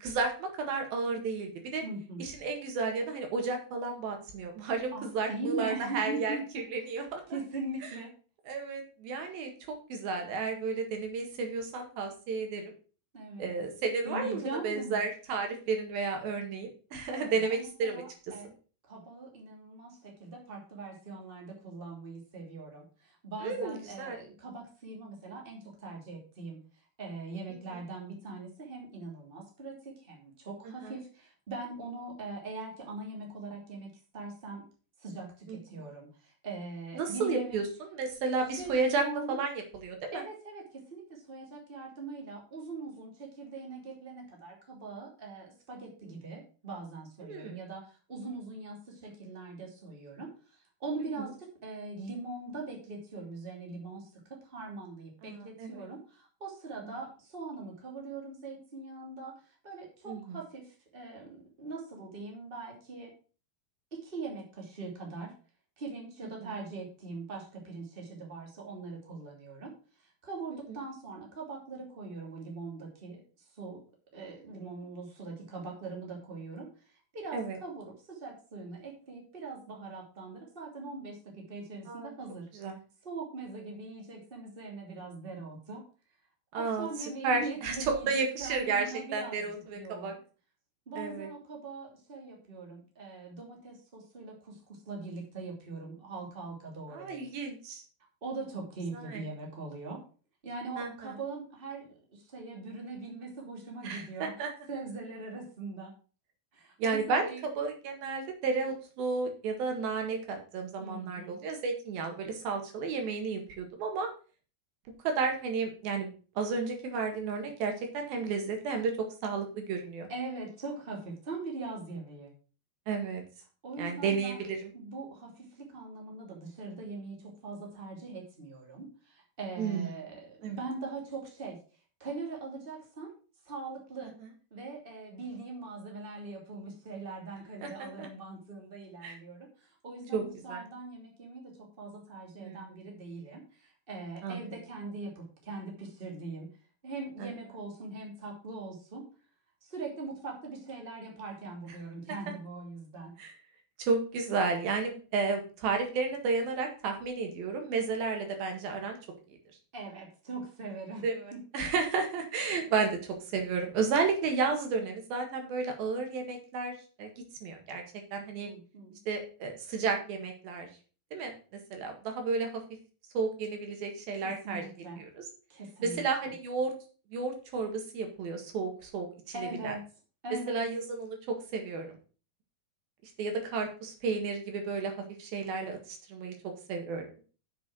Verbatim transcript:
Kızartma kadar ağır değildi. Bir Hı de hı. işin en güzel yanı, hani, ocak falan batmıyor. Malum Ah, değil mi? kızartmalarda her yer kirleniyor. Kesinlikle. Evet, yani çok güzeldi. Eğer böyle denemeyi seviyorsan tavsiye ederim. Evet. Eee, senin var mı buna Deneyeceğim bunu. benzer tariflerin veya örneğin? Ya, ben Denemek isterim mesela, eee, açıkçası. kabağı inanılmaz şekilde farklı versiyonlarda kullanmayı seviyorum. Hımm, Bazen, güzel. eee, kabak sıyırma mesela en çok tercih ettiğim, eee, Hı hı. yemeklerden bir tanesi. Hem inanılmaz pratik hem çok Hı hı. hafif. Ben onu, eee, eğer ki ana yemek olarak yemek istersem sıcak Hı hı. tüketiyorum. Eee, bir Nasıl yemek yapıyorsun? Mesela bir işte soyacakla soğanı falan yapılıyor, değil mi? Evet, evet, kesinlikle soyacak yardımıyla uzun uzun çekirdeğine gelene kadar kabağı, eee, spagetti gibi bazen soyuyorum Hımm. ya da uzun uzun yassı şekillerde soyuyorum. Onu Hı hı. birazcık, eee, limonda bekletiyorum. Üzerine limon sıkıp harmanlayıp A, evet. bekletiyorum. O sırada soğanımı kavuruyorum zeytinyağında. Böyle Hı çok hı. hafif, emm, nasıl diyeyim, belki iki yemek kaşığı kadar pirinç Hı ya da hı. tercih ettiğim başka pirinç çeşidi varsa onları kullanıyorum. Hı hı. Kavurduktan sonra kabakları koyuyorum o limondaki su, eee, Hımm. limonlu sudaki kabaklarımı da koyuyorum. Biraz Evet. kavurup sıcak suyunu ekleyip biraz baharatlandırıp zaten on beş dakika içerisinde A, çok hazır. güzel. Soğuk meze gibi yiyeceksem üzerine biraz dereotu. A, Akşam yemeğini süper. etli Çok da yakışır yiyeceksem yanına gerçekten dereotu birazcık ve kabak. yoğurt. Bazen Evet. o kabağı şey yapıyorum, eee, domates sosuyla kuskusla birlikte yapıyorum halka halka A, doğrayıp. ilginç. O da çok keyifli bir Güzel. yemek oluyor. Yani Hı o hı. kabağın her şeye bürünebilmesi hoşuma gidiyor sebzeler arasında. O Yani, yüzden ben ev kabağı genelde dereotlu ya da nane kattığım Hı zamanlarda hı. oluyor. Zeytinyağlı, böyle, salçalı yemeğini yapıyordum ama bu kadar, hani, yani, az önceki verdiğin örnek gerçekten hem lezzetli hem de çok sağlıklı görünüyor. Evet, çok hafif, tam bir yaz yemeği. Evet, O yani, yüzden ben deneyebilirim. bu hafiflik anlamında da dışarıda yemeyi çok fazla tercih etmiyorum. Hımm. Eee, Evet. ben daha çok şey, kalori alacaksam Hı sağlıklı hı. ve, eee, bildiğim malzemelerle yapılmış şeylerden kalori alırım mantığında ilerliyorum. O yüzden Çok güzel. dışarıdan yemek yemeyi de çok fazla tercih eden Hımm. biri değilim. Eee, evde Anladım. kendi yapıp kendi pişirdiğim hem Hı yemek hı. olsun hem tatlı olsun sürekli mutfakta bir şeyler yaparken buluyorum kendimi o yüzden. Çok güzel. Yani, eee, tariflerine dayanarak tahmin ediyorum, mezelerle de bence aran çok iyidir. Evet, çok severim. Değil mi? Ben de çok seviyorum. Özellikle yaz dönemi zaten böyle ağır yemekler, eee, gitmiyor gerçekten. Hani, Hı hı. işte, eee, sıcak yemekler, değil mi? Mesela daha böyle hafif, soğuk yenebilecek şeyler tercih Kesinlikle, ediyoruz. Mesela, kesinlikle. hani, yoğurt yoğurt çorbası yapılıyor soğuk soğuk içilebilen. Evet, Mesela evet. yazın onu çok seviyorum. İşte, ya da karpuz peynir gibi böyle hafif şeylerle atıştırmayı çok seviyorum.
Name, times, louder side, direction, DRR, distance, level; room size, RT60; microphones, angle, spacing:
voice 1, 0.0-1.8 2.2-7.4 7.8-7.9 8.5-12.7 13.4-18.0 23.4-24.2 30.8-31.0 35.5-35.8 36.9-40.2 47.2-47.6 51.2-51.3 55.2-55.9 56.9-57.0 60.1-60.4 66.2-66.5 77.3-77.6 81.9-82.1 82.5-82.8 86.5-90.1 91.0-91.3 96.9-97.8 98.9-99.2 100.8-101.1 103.8-104.5 106.8-114.1 115.1-116.1 116.4-120.1 122.9-123.2 123.8-124.7 129.6-129.9 130.4-130.6 137.6-138.1 139.0-139.2 140.1-140.6 142.4-142.7 144.2-144.4 147.2-147.3 153.2-153.3 153.8-159.0 159.3-159.4 161.0-167.1 167.4-167.8 168.1-168.5 169.1-170.7 171.1-171.3 171.7-172.6 173.2-174.6 175.0-175.2 175.8-176.7 177.1-179.8 180.5-182.0 183.2-184.9 185.2-186.4 186.7-187.1, right 4 dB, 85° right, 4 dB, 3.6 m, -32 dB
voice 2, 1.8-2.2 4.9-6.4 7.3-8.1 13.1-13.5 14.0-15.0 17.1-18.5 18.9-26.6 27.0-34.6 35.0-37.6 38.6-39.4 40.1-63.1 63.9-65.3 65.8-69.7 70.2-73.8 74.1-76.7 77.1-82.5 83.0-85.8 86.5-90.2 90.9-97.2 98.2-100.0 100.4-105.9 106.5-107.4 110.8-111.4 120.1-122.3 123.6-124.4 124.7-131.6 132.0-133.1 133.4-134.1 134.5-146.5 146.8-149.1 149.6-153.1 159.7-161.0 161.3-161.4 168.3-169.0 174.2-175.0 175.5-176.3 179.3-179.8 180.2-180.6, right 3 dB, 15° right, 0 dB, 2.6 m, -41 dB
7.3 x 7.2 x 6.1 m, 0.37 s
omnidirectional pair, 4.1 m